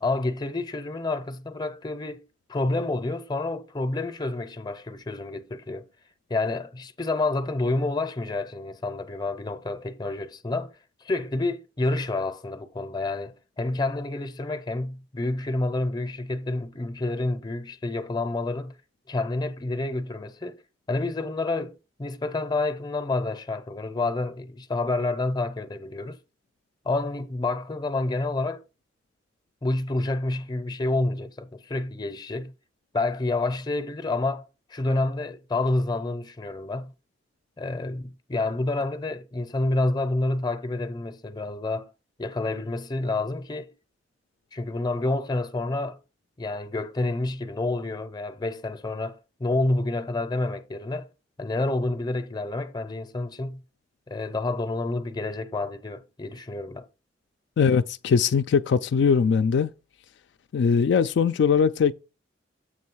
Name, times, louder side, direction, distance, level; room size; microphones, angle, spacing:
voice 1, 0.0-2.2 2.5-5.9 6.3-10.7 11.0-18.7 19.1-20.6 20.9-26.2 26.8-28.6 29.6-32.5 32.9-34.4 34.7-36.9 37.6-41.9 42.2-43.7 44.5-46.0 46.4-51.1 51.4-53.6 54.1-56.9, left 2 dB, 25° left, 0.6 m, -28 dB
voice 2, 57.6-59.7 60.5-61.9, left 6 dB, 65° left, 0.3 m, -21 dB
7.6 x 3.1 x 6.1 m
head